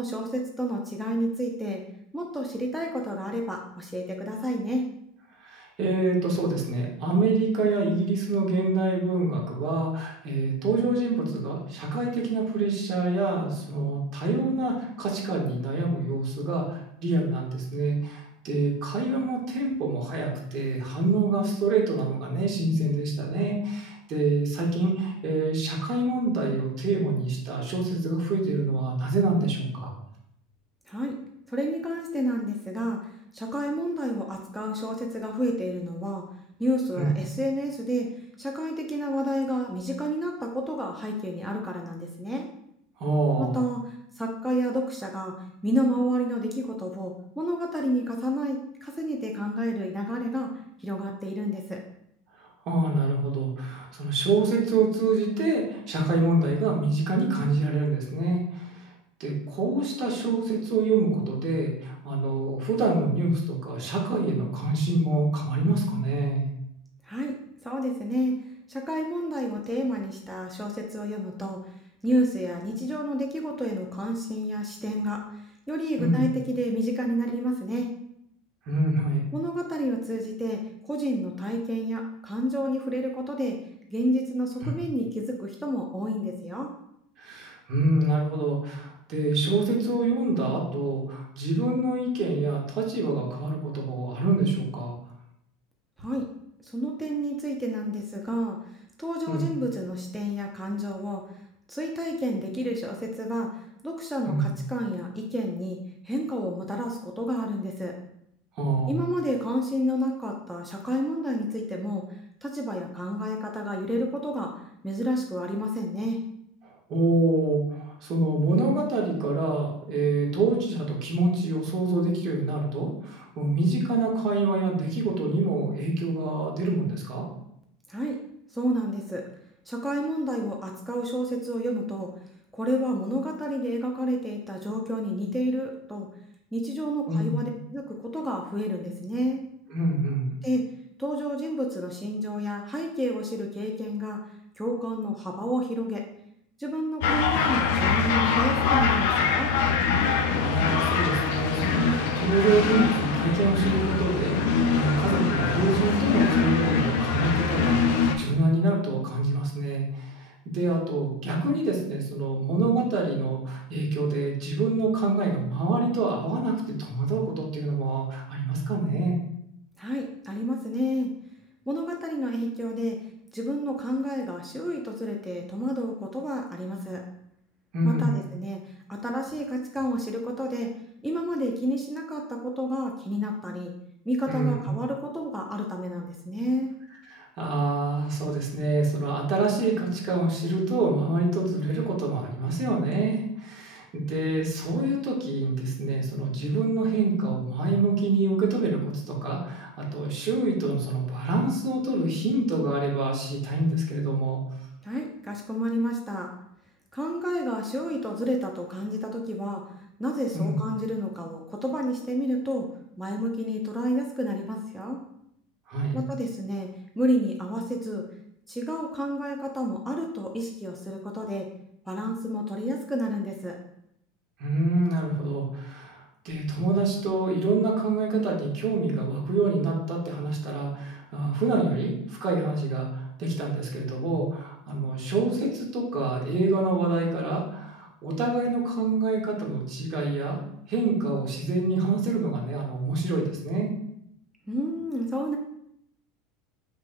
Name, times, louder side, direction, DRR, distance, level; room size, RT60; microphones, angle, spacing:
voice 1, 0.0-1.8 2.1-4.9 30.9-31.2 31.5-36.3 36.6-38.1 38.4-42.5 43.4-45.4 45.6-50.5 50.8-51.8 67.0-67.4 67.6-68.3 68.7-71.6 72.0-77.9 79.3-83.6 83.9-86.7 96.0-96.3 96.6-101.4 101.7-105.8 106.0-108.0 108.9-112.0 112.4-116.2 127.9-128.2 128.5-129.2 129.7-132.1 132.5-136.1 136.5-139.4 140.4-140.6 141.0-146.0 146.6-149.5 169.8-171.1 171.7-173.0 173.3-177.0 177.8-180.7 181.0-183.7 184.0-186.7 204.8-206.3 206.9-209.7 210.0-212.7 213.0-215.0 215.9-216.7 217.0-218.0 218.5-221.5 221.9-223.6 244.5-245.4, equal, 5° right, -1 dB, 0.8 m, -30 dB
voice 2, 5.4-29.9 37.0-37.1 43.0-43.6 52.7-58.9 59.2-66.5 76.0-76.2 78.7-79.2 84.6-84.7 87.2-94.9 99.3-99.5 104.3-104.5 108.6-109.0 116.6-127.2 137.1-137.3 139.7-140.3 150.4-160.3 160.5-169.2 177.7-178.1 184.3-184.7 187.1-204.4 210.3-210.6 215.7-215.9 224.4-240.4 240.7-243.7, right 3 dB, 50° right, -2 dB, 1.7 m, -26 dB
sound 1, 147.0-158.1, left 5 dB, 75° left, 0.6 m, -24 dB
6.0 x 3.7 x 2.3 m, 0.74 s
supercardioid pair, 100°, 0 cm